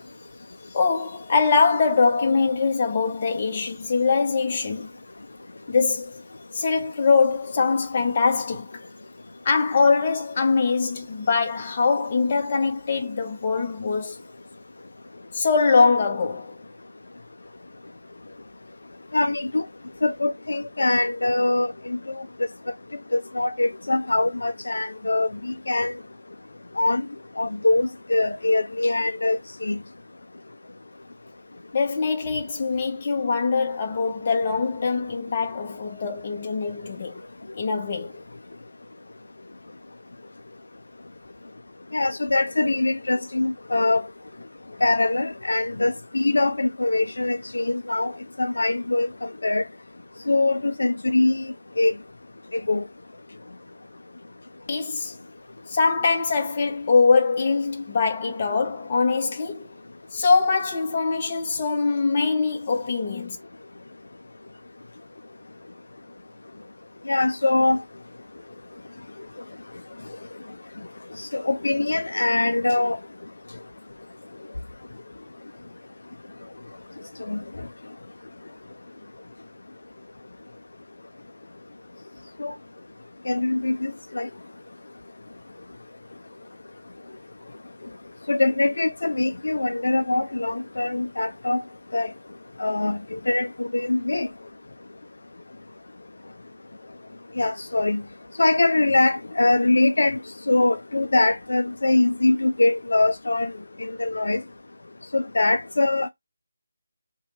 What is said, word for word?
Oh, I love the documentaries about the ancient civilization. This Silk Road sounds fantastic. I'm always amazed by how interconnected the world was so long ago. Yeah, me too. It's a good thing and uh, into perspective does not it's a how much and uh, we can on of those uh, yearly and uh, exchange. Definitely, it's make you wonder about the long-term impact of the internet today. In a way, Yeah, so that's a really interesting uh, parallel and the speed of information exchange now it's a mind blowing compared so to century a- ago. is sometimes I feel overwhelmed by it all. Honestly, so much information, so many opinions. Yeah, so so opinion and uh, just a minute. So can you repeat this like so definitely it's a make you wonder about long term impact of the uh, internet today's way. Yeah, sorry. So I can relate, uh, relate and so to that. That's uh, easy to get lost on in the noise. So that's uh,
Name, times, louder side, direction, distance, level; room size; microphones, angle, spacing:
voice 1, 0.7-4.9 5.7-6.2 6.5-8.8 9.4-14.2 15.3-16.6 31.7-37.2 37.5-38.2 54.7-55.2 55.7-59.7 60.1-63.4, left 4 dB, 35° left, 0.7 m, -23 dB
voice 2, 19.1-19.7 20.0-22.2 23.1-25.9 26.8-27.0 27.4-29.8 41.9-44.0 44.8-48.1 48.4-49.7 50.3-51.5 51.8-51.9 52.5-52.8 67.1-67.8 71.2-73.0 77.3-77.4 82.4-82.5 83.3-84.3 88.3-91.6 91.9-92.1 92.6-94.3 97.4-98.0 98.4-100.2 100.5-103.5 103.8-104.4 105.1-106.1, left 2 dB, 70° left, 0.3 m, -23 dB
2.7 x 2.2 x 2.7 m
figure-of-eight pair, 160°, 0 cm